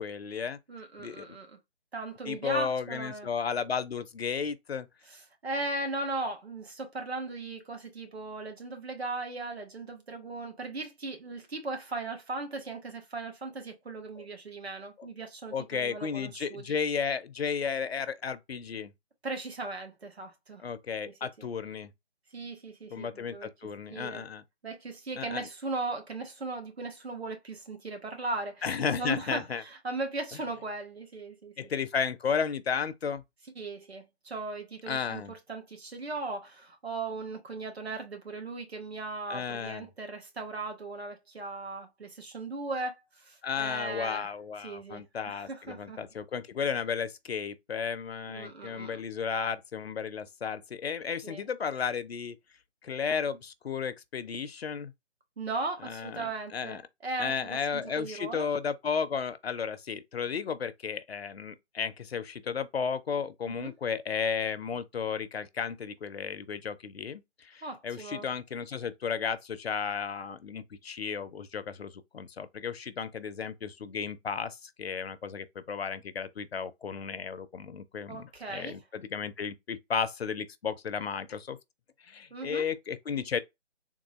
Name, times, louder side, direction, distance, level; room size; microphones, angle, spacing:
voice 1, 0.0-0.6 1.0-1.4 2.3-4.9 14.2-14.3 15.5-18.9 20.6-21.9 22.9-24.4 25.2-25.5 28.6-29.6 30.3-30.4 31.6-33.2 34.9-35.3 39.3-39.9 43.4-52.4 52.8-54.9 55.8-56.8 57.2-81.6 82.0-83.4, left 6 dB, 65° left, 0.5 m, -34 dB
voice 2, 0.7-1.6 1.9-3.3 5.1-16.8 19.2-20.7 21.0-21.5 22.3-23.5 23.9-24.2 24.6-28.7 29.0-31.5 33.5-44.3 44.6-46.0 48.3-49.0 51.2-51.4 55.4-58.5 63.6-63.7 67.6-68.3 78.1-78.8 82.3-82.6, right 3 dB, 65° right, 1.5 m, -38 dB
3.7 x 2.4 x 3.0 m
figure-of-eight pair, 165°, 33 cm